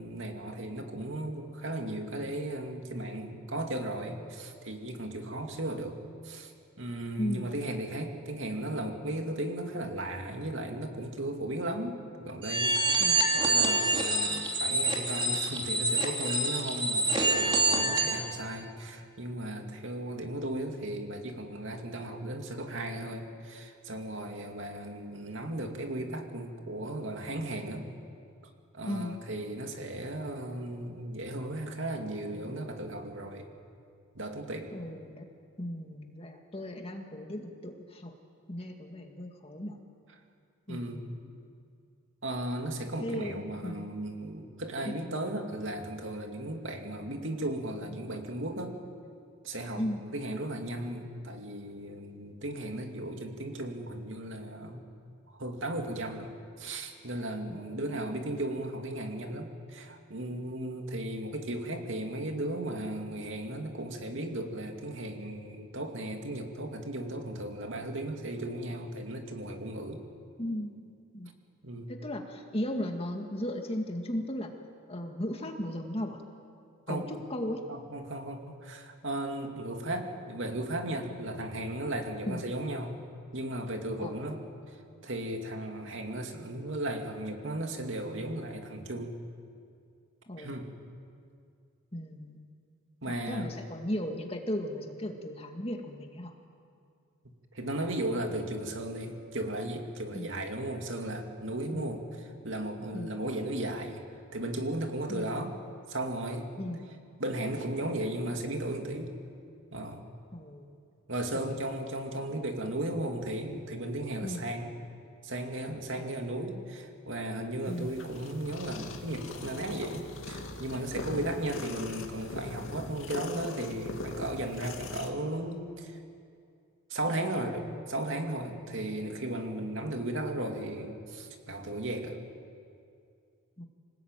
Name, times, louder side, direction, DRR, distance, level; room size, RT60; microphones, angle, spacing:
voice 1, 0.0-6.0 6.2-6.5 6.8-12.8 13.0-13.2 13.4-27.9 28.7-33.5 34.1-34.7 40.7-41.1 42.2-48.8 49.4-49.8 50.1-54.8 55.3-70.0 71.6-71.9 76.9-77.1 77.7-83.0 83.3-84.8 85.0-89.2 90.4-90.7 93.0-93.5 97.5-104.0 104.3-105.6 105.9-106.5 107.2-109.1 109.7-110.0 111.1-114.7 115.2-126.0 126.9-132.2, right 1 dB, 70° right, 3 dB, 2.6 m, -36 dB
voice 2, 7.2-7.5 13.0-13.4 28.8-29.1 34.7-35.3 35.6-38.1 38.5-39.8 40.7-41.4 43.0-43.9 44.9-45.1 49.8-50.0 57.5-57.8 70.4-70.9 71.1-71.3 71.9-74.5 74.9-76.2 76.9-77.6 82.3-82.4 84.0-84.2 90.3-90.8 91.9-92.4 93.1-96.3 100.1-100.3 101.7-101.9 102.9-103.1 105.1-105.3 106.6-106.9 110.3-110.8 111.3-111.7 114.2-114.4 116.0-116.2 117.7-118.1 121.2-121.3 133.6-133.7, left 1 dB, 30° left, 3 dB, 2.1 m, -36 dB
sound 1, 12.4-18.2, right 2 dB, 25° right, 3.0 m, -27 dB
sound 2, 117.7-125.1, left 2 dB, 75° left, 2.4 m, -41 dB
26.5 x 19.0 x 9.1 m, 2.3 s
head